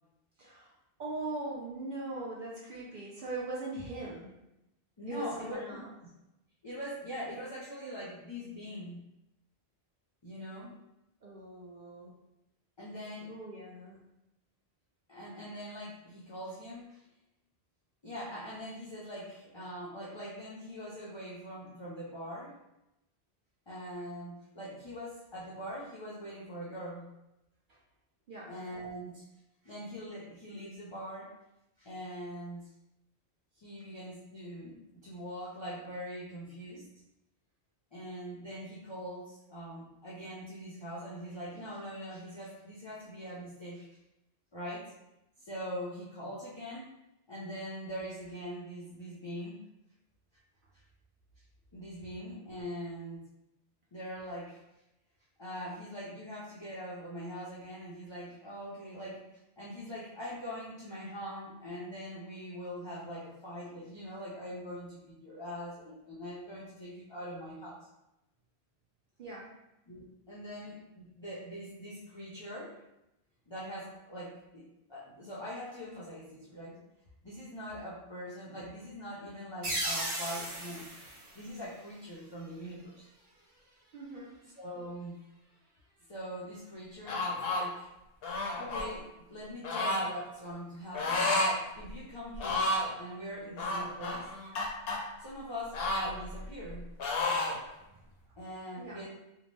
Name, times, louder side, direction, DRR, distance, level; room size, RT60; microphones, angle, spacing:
voice 1, 0.4-0.7 1.0-4.3 5.1-5.9 11.2-12.1 13.3-14.0 27.7-27.8 28.3-28.5 69.2-69.5 83.9-84.3 97.9-98.0 98.8-99.0, right 2 dB, 60° right, -5 dB, 0.6 m, -40 dB
voice 2, 5.0-5.8 6.6-9.0 10.2-10.8 12.8-13.3 15.1-17.1 18.0-22.5 23.7-27.1 28.5-29.2 29.6-31.3 31.8-32.7 33.6-37.0 37.9-43.9 44.5-44.9 45.4-46.9 47.3-49.6 50.7-50.8 51.7-53.2 53.9-54.6 55.4-59.2 59.6-67.8 69.9-72.8 73.5-76.8 77.2-80.9 81.3-83.1 84.6-85.2 86.1-87.9 88.6-91.3 91.8-94.3 95.2-96.9 98.4-99.1, equal, 40° left, -7 dB, 0.4 m, -42 dB
sound 1, 79.6-82.2, right 1 dB, 80° right, 1.1 m, -37 dB
sound 2, 87.1-87.6 88.2-88.9 89.6-90.1 90.9-91.6 91.9-92.0 92.4-92.9 93.6-95.0 95.7-96.7 97.0-97.6, left 2 dB, 65° left, 0.7 m, -31 dB
2.7 x 2.1 x 3.0 m, 0.90 s
omnidirectional pair, 1.1 m